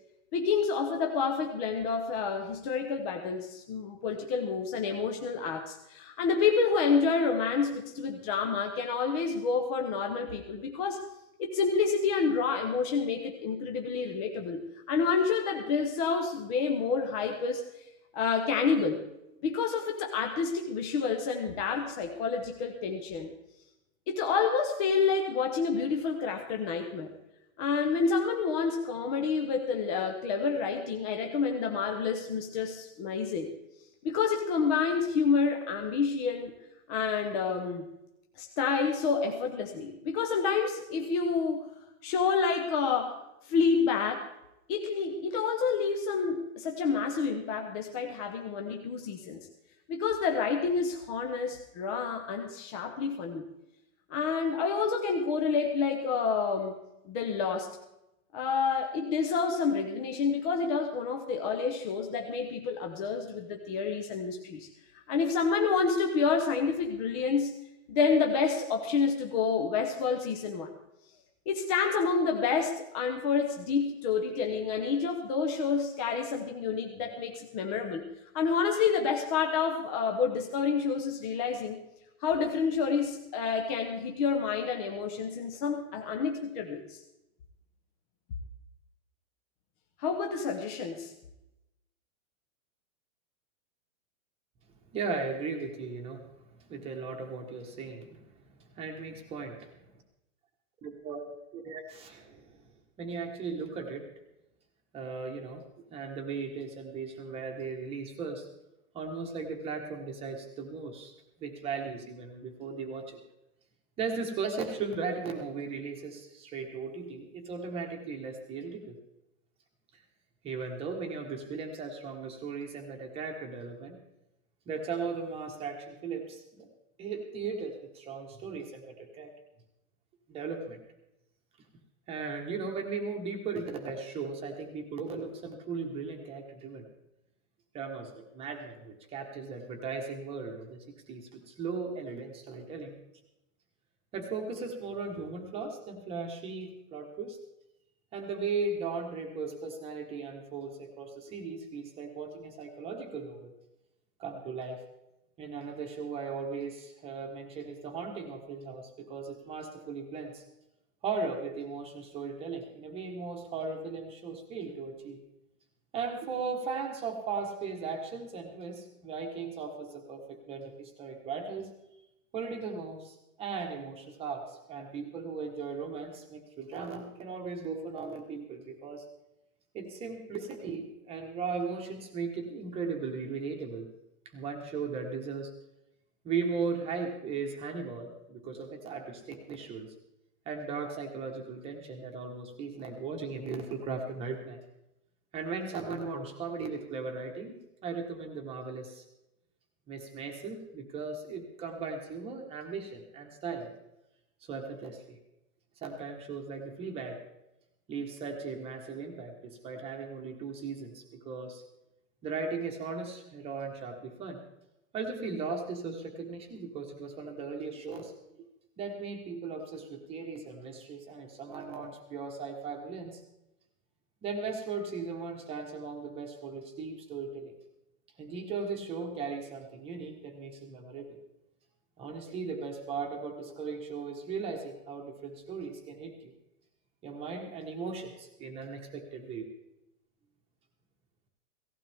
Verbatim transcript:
Vikings offer the perfect blend of uh, historical battles, mm, political moves, and emotional arcs. And the people who enjoy romance mixed with drama can always go for normal people because its simplicity and raw emotion make it incredibly relatable. And one show that deserves way more hype is uh, Cannibal because of its artistic visuals and dark psychological tension. It almost feels like watching a beautiful crafted nightmare. And when someone wants comedy with uh, clever writing, I recommend the marvelous mister Maisel because it combines humor, ambition, and um, style so effortlessly. Because sometimes if you show like a Fleabag, it it also leaves some such a massive impact despite having only two seasons. Because the writing is honest, raw, and sharply funny. And I also can correlate like um, the Lost. Uh, it deserves some recognition because it was one of the earliest shows that made people obsessed with the theories and mysteries. And if someone wants to pure scientific brilliance, then the best option is to go Westworld season one. It stands among the best and for its deep storytelling, and each of those shows carries something unique that makes it memorable. And honestly, the best part of uh, about discovering shows is realizing how different stories uh, can hit your mind and emotions in some uh, unexpected ways. How about the suggestions? Yeah, I agree with you, you know, with a lot of what you're saying. And it makes point. Because when you actually look at it, uh, you know, and the way it is, and based on where they release first, almost like the platform decides the most which values even before they watch it. There's this perception that if a movie releases straight to O T T, it's automatically less theatrical. Even though many of these films have stronger stories and better character development, that some of the mass action films hit theaters with strong stories and better character development. And you know, when we move deeper into the best shows, I think people overlook some truly brilliant character driven dramas like Mad Men, which captures the advertising world of the sixties with slow, elegant storytelling that focuses more on human flaws than flashy plot twists. And the way Don Draper's personality unfolds across the series feels like watching a psychological novel come to life. And another show I always uh, mention is The Haunting of Hill House because it masterfully blends horror with emotional storytelling in a way most horror film shows fail to achieve. And for fans of fast paced actions and twists, Vikings offers the perfect blend of historic battles, political moves, and emotional arcs. And people who enjoy romance mixed with drama can always go for normal people because its simplicity and raw emotions make it incredibly relatable. One show that deserves way more hype is Hannibal because of its artistic visuals and dark psychological tension that almost feels like watching a beautiful crafted nightmare. And when someone wants comedy with clever writing, I recommend the marvelous Miss Maisel because it combines humor, ambition, and style so effortlessly. Sometimes shows like The Fleabag leave such a massive impact despite having only two seasons because the writing is honest, raw, and sharply fun. I also feel Lost deserves recognition because it was one of the earliest shows that made people obsessed with theories and mysteries, and if someone wants pure sci-fi brilliance, then Westworld Season one stands among the best for its deep storytelling. And each of this show carries something unique that makes it memorable. Honestly, the best part about discovering show is realizing how different stories can hit you, your mind and emotions in an unexpected way.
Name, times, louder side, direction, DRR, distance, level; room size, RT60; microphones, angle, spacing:
voice 1, 0.3-11.1 11.4-17.8 18.1-19.0 19.4-23.3 24.1-27.1 27.6-33.5 34.0-36.5 36.9-37.9 38.4-41.7 42.0-43.2 43.5-44.3 44.7-49.4 49.9-53.4 54.1-56.8 57.1-57.8 58.3-64.7 64.9-67.6 67.9-70.7 71.5-78.0 78.3-81.8 82.2-87.0 90.0-91.1, left 5 dB, 30° left, 3 dB, 1.0 m, -29 dB
voice 2, 94.9-99.7 100.8-101.2 101.5-102.6 103.0-104.1 104.9-105.6 105.9-108.5 108.9-111.1 111.4-113.2 114.0-119.0 120.4-124.0 124.7-126.7 127.0-129.3 130.3-130.8 132.1-136.9 137.7-142.9 144.1-147.4 148.1-153.5 154.2-154.8 155.4-160.4 161.0-165.2 165.9-171.7 172.3-179.0 179.7-183.9 184.3-185.5 186.2-189.9 190.4-194.6 195.3-197.6 197.8-199.0 199.9-203.7 204.4-205.2 205.8-207.2 207.9-211.6 212.2-214.4 214.9-218.1 218.8-223.2 224.2-227.5 228.2-231.2 232.0-236.3 237.0-239.4, right 4 dB, 15° right, 2 dB, 1.3 m, -37 dB
17.5 x 15.0 x 3.5 m, 0.88 s
supercardioid pair, 170°, 41 cm